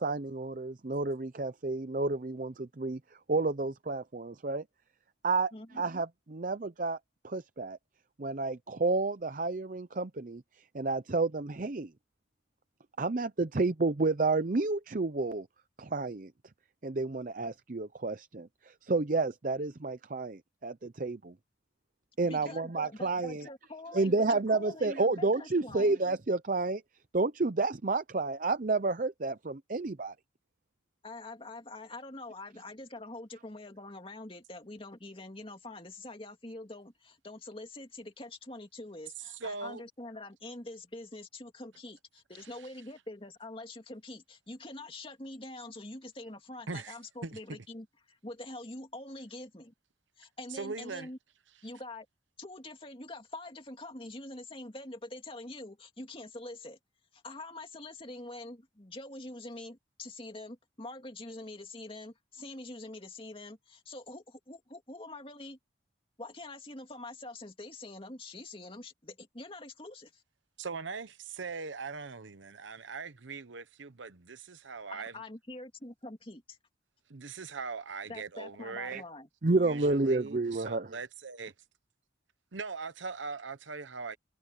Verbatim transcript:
Signing Orders, Notary Cafe, Notary one two three, all of those platforms, right? I mm-hmm. I have never got pushback when I call the hiring company and I tell them, hey, I'm at the table with our mutual client and they want to ask you a question. So yes, that is my client at the table. And because I want my client, and they have never said, oh, don't you client. say that's your client. Don't you? That's my client. I've never heard that from anybody. I, I've, I've, I, I don't know. I've, I just got a whole different way of going around it that we don't even, you know, fine. This is how y'all feel. Don't, don't solicit. See, the catch twenty-two is so, I understand that I'm in this business to compete. There's no way to get business unless you compete. You cannot shut me down so you can stay in the front like I'm supposed to be able to eat what the hell you only give me. And then, and then you got two different, you got five different companies using the same vendor, but they're telling you you can't solicit. How am I soliciting when Joe is using me to see them, Margaret's using me to see them, Sammy's using me to see them? So who who who, who am I really? Why can't I see them for myself since they seeing them, she's seeing them? They, you're not exclusive. So when I say, I don't know, Leland, I, I agree with you, but this is how I I'm here to compete. This is how I that's, get that's over it. You don't usually, really agree with so her. Let's say, no, I'll tell I'll, I'll tell you how I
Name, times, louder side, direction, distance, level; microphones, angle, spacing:
voice 1, 0.0-3.0 3.3-4.6 5.2-7.0 7.2-7.8 8.2-10.4 10.7-11.9 13.0-15.5 15.8-16.3 16.8-21.3 22.2-23.5 23.9-26.8 27.1-30.1 78.9-79.0 79.4-80.9, right 3 dB, 45° right, 0.6 m, -30 dB
voice 2, 5.5-5.8 22.2-26.0 31.0-49.7 50.2-51.2 51.6-52.1 52.4-56.8 57.1-65.6 66.2-70.2 74.9-76.6 78.1-79.3, left 2 dB, 30° left, 2.6 m, -45 dB
voice 3, 39.3-39.8 42.3-42.7 46.7-47.0 47.2-47.4 50.5-51.1 70.6-75.2 77.1-79.0 79.5-81.5 82.5-84.2, right 4 dB, 80° right, 1.0 m, -41 dB
head